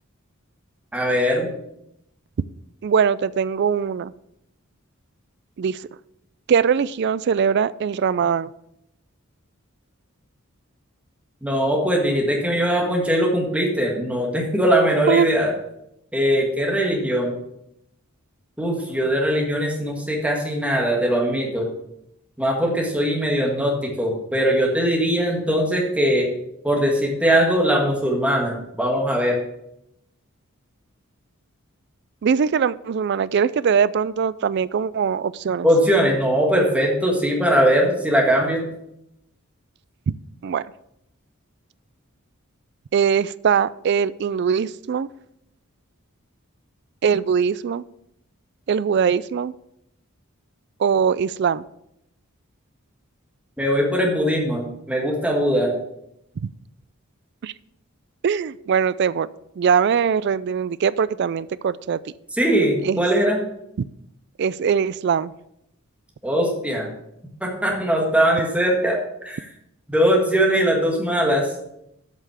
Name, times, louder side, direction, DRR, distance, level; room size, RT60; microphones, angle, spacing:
voice 1, 0.9-1.5 11.4-15.5 16.1-17.4 18.6-21.7 22.4-26.3 26.6-28.5 28.8-29.4 35.6-38.6 53.6-55.7 62.4-63.4 66.2-66.9 67.4-69.0 69.2-69.4 69.9-71.5, equal, 5° right, -1 dB, 1.8 m, -20 dB
voice 2, 2.8-4.1 5.6-5.8 6.5-8.5 15.1-15.3 32.2-35.7 40.1-40.2 40.4-40.7 42.9-45.1 47.0-47.8 48.7-49.5 50.8-51.6 57.4-57.5 58.2-59.3 59.6-62.0 62.8-63.0 63.8-63.9 64.4-65.3, right 7 dB, 50° right, 18 dB, 0.3 m, -21 dB
8.1 x 5.6 x 7.3 m, 0.80 s
head